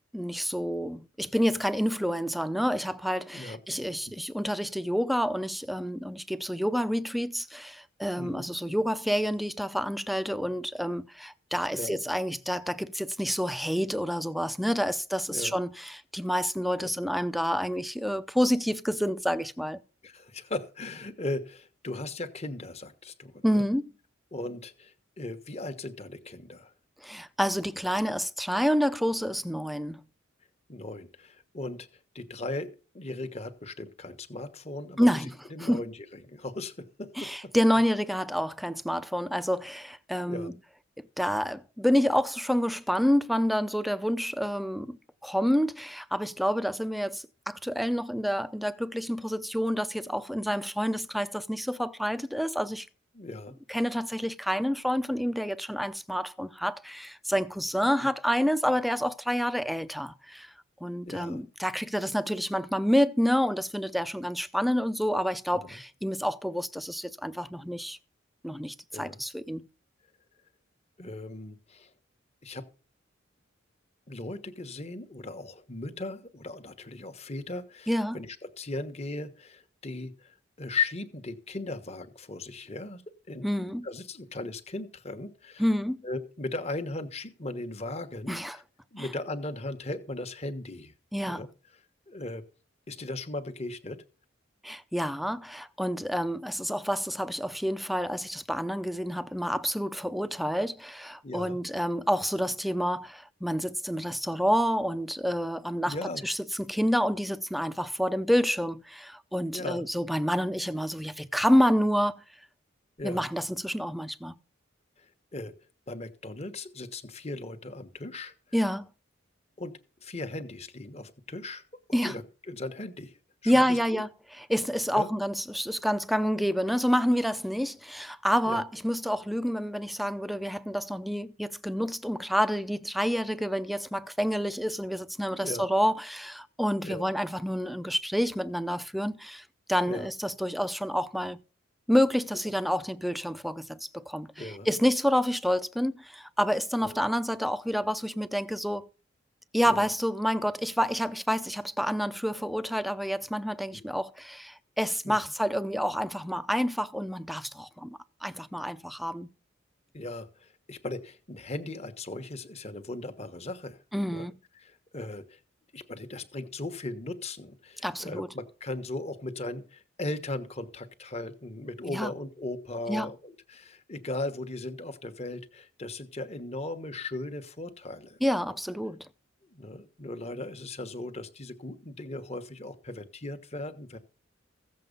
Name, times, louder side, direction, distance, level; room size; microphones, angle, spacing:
voice 1, 0.1-19.8 23.4-23.9 27.0-30.0 35.0-35.3 35.6-35.8 37.2-40.5 41.0-45.0 45.2-52.9 53.7-60.5 60.8-68.0 68.4-69.7 77.9-78.2 83.4-83.9 85.6-86.0 88.3-88.6 89.0-89.1 91.1-91.4 94.6-106.0 106.2-112.2 113.0-114.4 118.5-118.9 121.9-122.1 123.5-124.1 124.4-141.4 141.9-148.9 149.5-159.3 163.9-164.3 167.8-168.3 171.9-172.1 172.9-173.1 178.2-179.1, equal, ahead, 0.5 m, -28 dB
voice 2, 8.2-8.5 11.7-11.9 15.3-15.6 16.8-16.9 20.0-23.6 24.3-26.7 30.7-31.9 32.1-37.3 40.3-40.5 53.1-53.5 61.1-61.4 65.5-65.8 68.9-69.2 71.0-71.9 72.4-72.7 74.1-85.6 86.0-88.6 88.9-90.9 91.3-91.5 92.1-92.4 92.9-94.0 101.2-101.6 105.8-106.2 109.5-109.8 113.0-113.3 115.0-115.5 115.9-118.3 119.6-121.6 122.0-123.2 123.4-124.0 124.9-125.1 128.4-128.6 135.3-135.6 136.8-137.0 139.8-140.1 144.4-144.7 146.8-147.1 149.6-149.9 153.7-153.9 155.0-155.2 159.9-163.8 164.1-164.3 164.5-165.4 165.7-178.2 179.4-184.0, left 2 dB, 30° left, 1.3 m, -37 dB
15.5 x 7.7 x 5.3 m
head